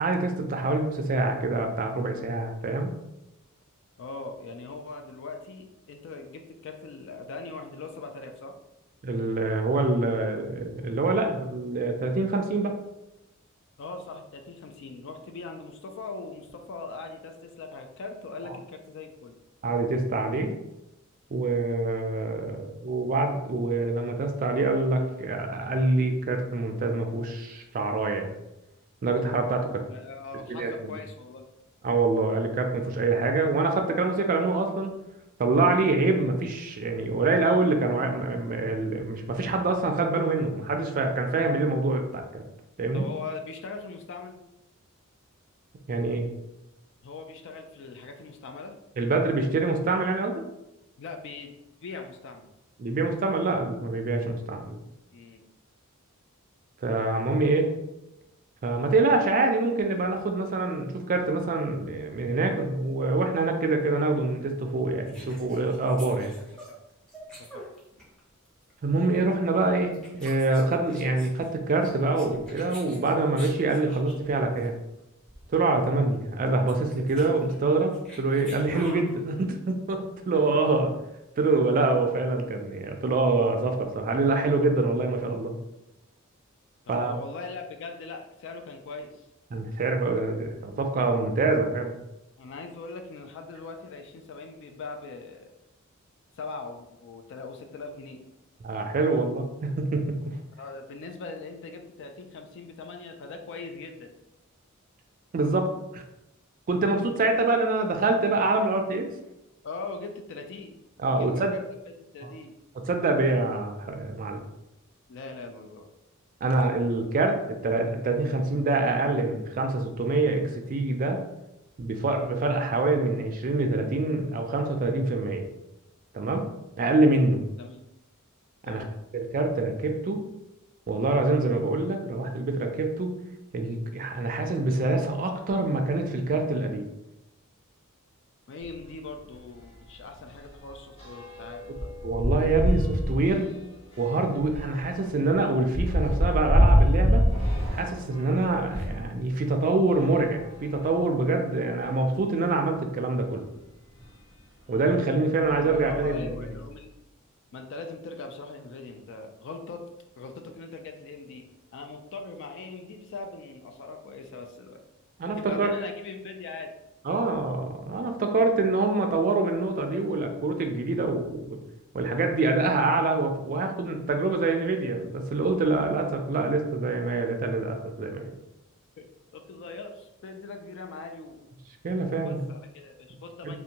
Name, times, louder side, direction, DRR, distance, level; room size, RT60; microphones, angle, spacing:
voice 1, 0.0-2.9 9.0-12.7 19.6-20.5 21.3-28.3 29.0-29.8 30.5-30.9 31.8-34.9 35.4-42.4 42.8-43.1 45.9-46.3 49.0-50.4 52.8-54.8 56.8-57.7 58.6-66.4 68.8-74.8 75.5-81.0 81.4-85.6 86.9-87.2 89.5-91.9 98.6-100.0 105.3-106.0 106.7-109.1 111.0-111.6 112.2-112.3 112.8-114.5 116.4-121.2 121.8-125.4 126.1-126.5 126.8-127.4 128.7-128.8 129.1-130.2 130.9-133.2 133.5-136.9 142.0-143.5 144.0-147.3 147.7-153.5 154.7-156.4 165.2-165.7 167.1-171.6 171.9-178.3 181.8-182.4 183.4-183.6, right 3 dB, 40° right, 4 dB, 0.3 m, -25 dB
voice 2, 4.0-8.6 13.8-19.4 29.9-31.5 42.9-44.4 47.0-48.8 51.0-51.5 51.8-52.5 55.1-55.5 66.1-66.3 66.7-66.8 67.4-67.7 80.7-80.8 86.9-89.3 92.4-95.5 96.4-98.2 100.6-104.1 109.6-110.8 111.1-111.6 112.0-112.5 115.1-115.8 127.6-127.9 128.7-129.0 138.5-141.9 155.4-156.9 157.5-159.8 160.2-164.8 165.4-166.7 179.0-179.1 179.3-181.5 182.1-183.6, left 3 dB, 60° left, 5 dB, 0.3 m, -40 dB
sound 1, 65.1-68.2 68.4-68.7 69.5-69.6 69.9-74.2 74.6-74.7 75.0-75.1 75.2-75.5 75.8-75.9 76.3-79.2, equal, 5° left, 0.6 m, -47 dB
sound 2, 138.6-138.8 139.2-139.3 139.6-149.1 149.8-151.1 151.8-151.9 152.2-152.3 154.0-154.1 154.7-155.0 155.4-156.6, equal, 30° left, 1.1 m, -27 dB
2.6 x 2.1 x 2.8 m, 0.91 s
head